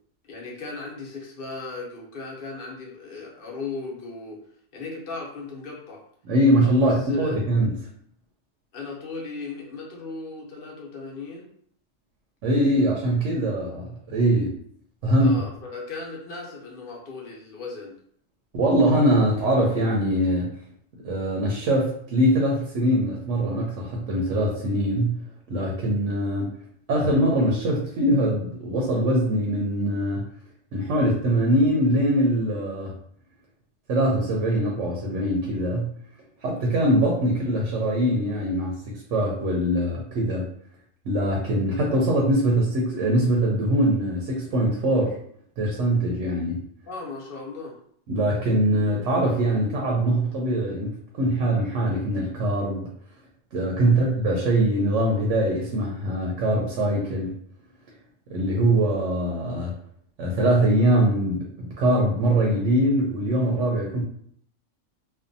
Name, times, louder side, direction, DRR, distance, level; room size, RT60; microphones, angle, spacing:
voice 1, 0.3-4.4 4.7-6.0 6.8-7.4 8.7-11.5 15.2-17.9 46.8-47.8 53.8-54.1, left 3 dB, 50° left, -2 dB, 0.8 m, -37 dB
voice 2, 6.2-7.7 12.4-14.5 15.0-15.4 18.5-20.6 21.0-25.2 25.5-26.5 26.9-30.3 30.7-32.9 33.9-35.9 36.4-40.4 41.1-45.1 45.6-46.6 48.1-52.9 53.5-57.4 58.3-59.7 60.2-64.0, right 1 dB, 75° right, -2 dB, 0.9 m, -22 dB
2.6 x 2.2 x 2.6 m, 0.64 s
omnidirectional pair, 1.3 m